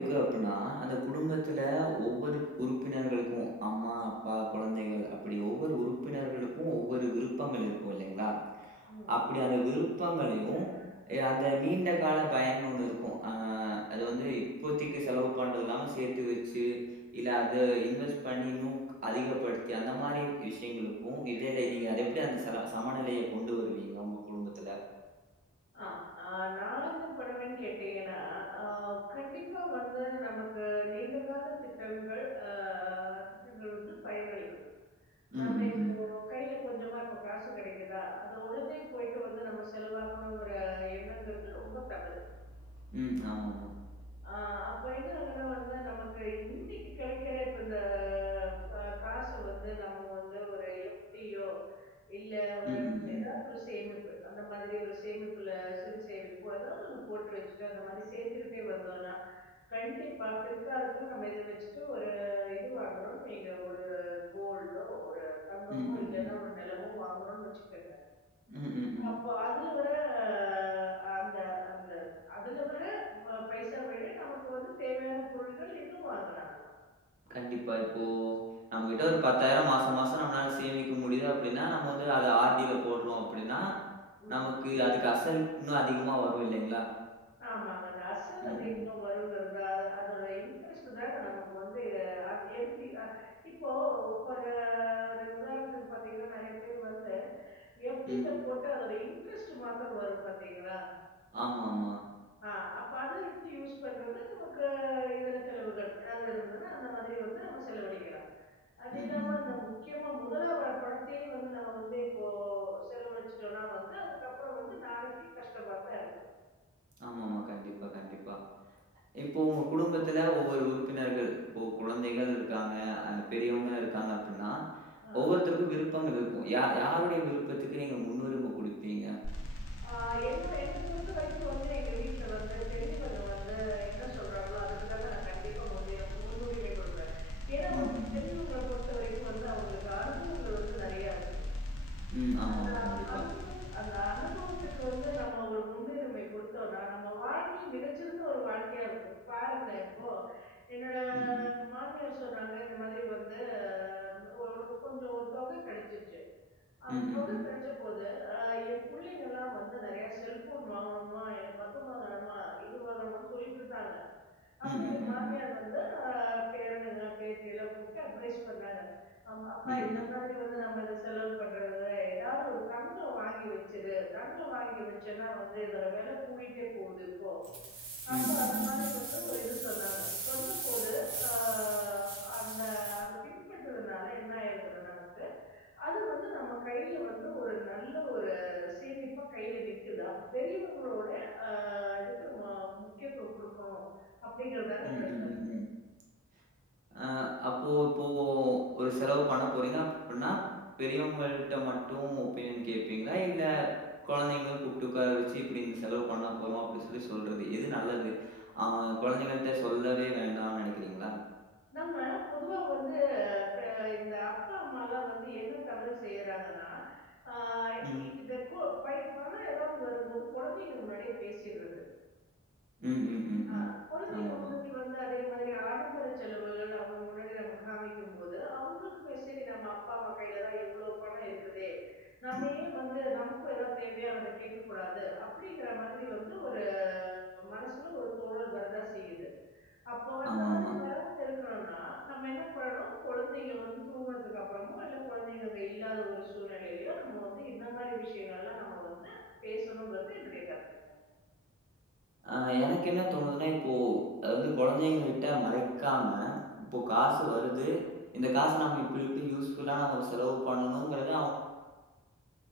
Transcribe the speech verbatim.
இருக்கு அப்டின்னா, அந்த குடும்பத்தில ஒவ்வொரு உறுப்பினர்களுக்கும் அம்மா, அப்பா, குழந்தைகள் அப்படி ஒவ்வொரு உறுப்பினர்களுக்கும் ஒவ்வொரு விருப்பங்கள் இருக்கும் இல்லைங்களா? அப்படி அந்த விருப்பங்களையும் எ அந்த நீண்ட கால பயன்னு ஒண்ணு இருக்கும். அ அது வந்து இப்போதைக்கு செலவு பண்றது இல்லாம சேர்த்து வச்சு, இல்ல அத இன்வெஸ்ட் பண்ணி இன்னும் அதிகப்படுத்தி அந்த மாரி விஷயங்களுக்கும் இடையில நீங்க அத எப்படி அந்த சர சமநிலைய கொண்டு வருவீங்க உங்க குடும்பத்தில? ஆ, ஆ நான் என்ன பண்ணுவேன்னு கேட்டீங்கன்னா, ஆ கண்டிப்பா வந்து நமக்கு நீண்ட கால திட்டங்கள், ஆ திட்டங்கள் வந்து பயனளிக்கும். ம், நம்ம ம், இப்போ ம். கையில கொஞ்சமா இப்போ காசு கிடைக்குதா, அத உடனே போயிட்டு வந்து நம்ம செலவாக்கணுங்கிற எண்ணங்கிறது ரொம்ப தவறு. ம். ஆமாமா. ஆ அப்ப என்ன ஆகுன்னா வந்து நமக்கு இன்னைக்கு கிடைக்கிற இப்ப இந்த அ காச வந்து நம்ம வந்து ஒரு எஃப்டியோ இல்ல ம், ஒரு ம், ம். ஏதாவது ஒரு சேமிப்பு, அந்த மாதிரி ஒரு சேமிப்புல சிறு சேமிப்போ ஏதாவது ஒண்ணு போட்டு வச்சுட்டு அந்த மாதிரி சேர்த்துக்கிட்டே வந்தோம்னா, கண்டிப்பா பிற்காலத்துல நம்ம இத வச்சுட்டு ஒரு இது வாங்குறோம்னு வைங்க, ஒரு கோல்டோ, ஒரு ம், தங்கமோ ம், இல்லன்னா ம். ஒரு நிலமோ வாங்குறோம்னு வச்சுக்கோங்க. ம், ம், ம். அப்போ அதுல வர அஹ், அந்த அந்த அதுல வர ம பைசா விட நமக்கு வந்து தேவையான பொருள்கள் இன்னும் வாங்கலாம் நம்ம. கண்டிப்பா. இப்போ நம்மகிட்ட ஒரு பத்தாயிரம் மாசம் மாசம் நம்மளால சேமிக்க முடியுது அப்டின்னா, நம்ம வந்து அத ஆர்டில போடுறோம் அப்டின்னா, ம். நமக்கு அதுக்கு அசல் இன்னும் அதிகமா வரும் இல்லைங்களா? ஆமாங்க. அந்த அசல் ம், ம். அதிகமா வருங்கிறது, அது அதோட இன்ட்ரெஸ்ட் தாங்க நமக்கு வந்து அஹ், அது எதுக்கு அ இப்போ ஒரு ஒரு உதாரணத்துக்கு பார்த்தீங்கன்னா, நெறைய பேர் வந்து எஃப்டில ம். போட்டு அதோட இன்ட்ரெஸ்ட் மாத்திரம் வரும் பார்த்தீங்களா? ஆமாமா. ஆ அப்ப அத எடுத்து யூஸ் பண்றது நமக்கு இதர செலவுகள் ஏதாவது இருந்ததுன்னா, அந்த மாதிரி வந்து நம்ம செலவழிக்கலாம். அது ம், இல்லாம அந்த ம். முக்கியமா முதலா வர பணத்தையே வந்து நம்ம வந்து இப்போ செலவழிச்சிட்டோம்னா வந்து, அதுக்கப்புறம் வந்து நாளைக்கு கஷ்டமா தான் இருக்கும். ஆமாமா. கண்டிப்பா, கண்டிப்பா. இப்போ உங்க குடும்பத்தில ஒவ்வொரு உறுப்பினர்கள், இப்போ குழந்தைகள் இருக்காங்க, அ பெரியவங்க இருக்காங்க அப்டின்னா, ஆ. ஒவ்வொருத்தருக்கும் விருப்பங்கள் இருக்கும். யா யாருடைய விருப்பத்துக்கு நீங்க முன்னுரிமை குடுப்பீங்க? ஆ என்ன என்ன பொறுத்தவரைக்கும் வந்து எங்க வீட்ல வந்து பெரியவங்க வந்து என்ன சொல்றாங்களோ, அதுக்கு தாங்க நான் கண்டிப்பா முன்னிற முன்னுரிமை குடுப்பேன். ஏன்னா ம், வந்து ம். பெரியவங்கள பொறுத்தவரைக்கும் வந்து அவங்களுக்கு அனுபவங்கள் வந்து நெறையா இருக்கு. ம். அந்த ஆமாமா. கண்டிப்பா. அனுபவ அந்த அனுபவத்துக்கு வந்து நம்ம ஒரு முன்னுரிமை குடுத்தோம்னா, நம்ம வாழ்க்கையே மிகச்சிறந்த ஒரு வாழ்க்கையா இருக்கும். பாருங்களேன், இப்போ என்னோட ம், ம். மாமியார் சொன்னாங்க, இந்த மாதிரி வந்து அ உனக்கு கொஞ்சம் ஒரு தொகை கிடைச்சிச்சு. ம், அந்த ம், தொகை ம். கிடைச்சபோது, அ என் புள்ளைங்கலாம் வந்து நெறைய செல்ஃபோன் வாங்கணும்மா, எனக்கு அது வாங்கணும்மா, இது வாங்கணுமான்னு சொல்லிட்டு இருந்தாங்க. ம், அப்ப ம், எங்க ம், ம். மாமியார் வந்து அ பேரனுங்க, பேத்தியெல்லாம் கூப்பிட்டு அட்வைஸ் பண்ணாங்க. அம் "அப்பா ம், இந்த ம். மாதிரி வந்து நம்ம இத செலவு பண்றத ஏதாவது ஒரு தங்கம் வாங்கி வச்சுரு. தங்கம் வாங்கி வச்சேன்னா வந்து இதோட விலை கூடிட்டே போகுது இப்போ." ம், அப்ப அந்த ம், மாதிரி ம். வந்து ஒரு இது சொன்னாங்க. சொன்னபோது, அ அந்த அத பின்பற்றதுனால என்ன ஆயிருதுன்னா நமக்கு, அது வந்து நம்ம கையில வந்து ஒரு நல்ல ஒரு சேமிப்பா கையில நிக்குது. அப்ப பெரியவங்களோட அ இதுக்கு நம்ம முக்கியத்துவம் குடுக்கணும். அப்படிங்கிறதாங்க ம், என்னோட ம், ம், கருத்து. ம். அ அப்போ இப்போ ஒரு செலவு பண்ண போறீங்க அப்டின்னா, பெரியவங்கள்ட்ட மட்டும் ஒப்பீனியன் கேட்பீங்களா? இல்ல குழந்தைங்கள கூப்ட்டு உட்கார வச்சு, இப்டி இந்த செலவு பண்ண போறோம் அப்டி சொல்லி சொல்றது. எது நல்லது? ஆ குழந்தைங்கள்ட்ட சொல்லவே வேண்டாம்னு நெனைக்கிறீங்களா? நம்ம பொதுவா வந்து பெ இந்த அப்பா, அம்மாலாம் வந்து என்ன தவறு செய்யறாங்கன்னா, ஆ இ ம். இந்த கு பை பணம் ஏதாவது வரும்போது குழந்தைங்க முன்னாடியே பேசிர்றது. ம், ம், ம், ஆ ம். குழந்தைங்க ஆமாமா. முன்னாடி வந்து அதே மாதிரி ஆடம்பர செலவுகள் அவங்க முன்னாடி நம்ம காமிக்கும்போது, அவங்களுக்குமே சரி நம்ம அப்பா, அம்மா கையில தான் இவ்ளோ பணம் இருக்குதே! நம்ம ஏன் வந்து நமக்கும் ஏதாவது தேவையானத கேட்கக்கூடாது? அப்படிங்கிற மாதிரி வந்து ஒரு மனசுல ஒரு தோணல் வரதான் செய்யுது. அப்போ அந்த மாதிரி ஆமாமா. வராம இருக்கணும்னா, நம்ம என்ன பண்ணணும்? குழந்தைங்க வந்து தூங்குனதுக்கு அப்புறமோ, இல்ல குழந்தைங்க அங்க இல்லாத ஒரு சூழ்நிலையிலயோ, நம்ம வந்து இந்த மாரி விஷயங்கள்லாம் நம்ம வந்து பேசணுங்கிறது என்னுடைய கருத்துங்க. ஆ எனக்கு என்ன தோணுதுன்னா, இப்போ அதாவது குழந்தைங்ககிட்ட மறைக்காம, இப்போ காசு வருது. இந்த காச நம்ம இப்டி இப்டி யூஸ்ஃபுல்லான ஒரு செலவு பண்ணணுங்கிறத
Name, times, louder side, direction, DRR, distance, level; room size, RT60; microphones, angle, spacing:
voice 1, 0.0-16.8 17.1-24.8 35.3-35.9 42.9-43.7 52.6-53.3 65.7-66.3 68.5-69.2 77.3-78.4 78.7-83.8 84.3-86.9 88.4-88.8 98.1-98.3 101.3-102.0 108.9-109.6 117.0-118.4 119.1-129.2 137.7-138.2 142.1-143.2 151.1-151.5 156.9-157.5 164.6-165.4 169.6-170.0 178.1-179.0 194.8-195.6 196.9-200.4 200.8-203.7 204.0-211.2 217.8-218.1 222.8-223.7 224.1-224.5 232.3-232.5 240.2-240.7 252.2-257.8 258.1-261.3, equal, 40° right, -2 dB, 0.5 m, -33 dB
voice 2, 25.7-34.6 35.3-42.2 44.2-51.6 52.1-68.0 69.0-76.7 84.2-84.5 87.4-101.0 102.4-108.2 108.8-116.1 125.0-125.3 129.8-137.9 138.1-141.4 142.4-156.2 156.8-164.0 164.6-168.9 169.2-177.4 178.1-193.8 194.2-195.6 211.7-221.8 223.5-239.3 239.8-250.9, left 1 dB, 55° left, -8 dB, 1.0 m, -38 dB
sound 1, 40.0-49.8, equal, 20° left, 0.6 m, -48 dB
sound 2, 129.2-145.2, left 1 dB, 75° left, 0.4 m, -40 dB
sound 3, 177.4-183.0, right 3 dB, 90° right, 0.6 m, -38 dB
2.5 x 2.2 x 2.4 m, 1.2 s
head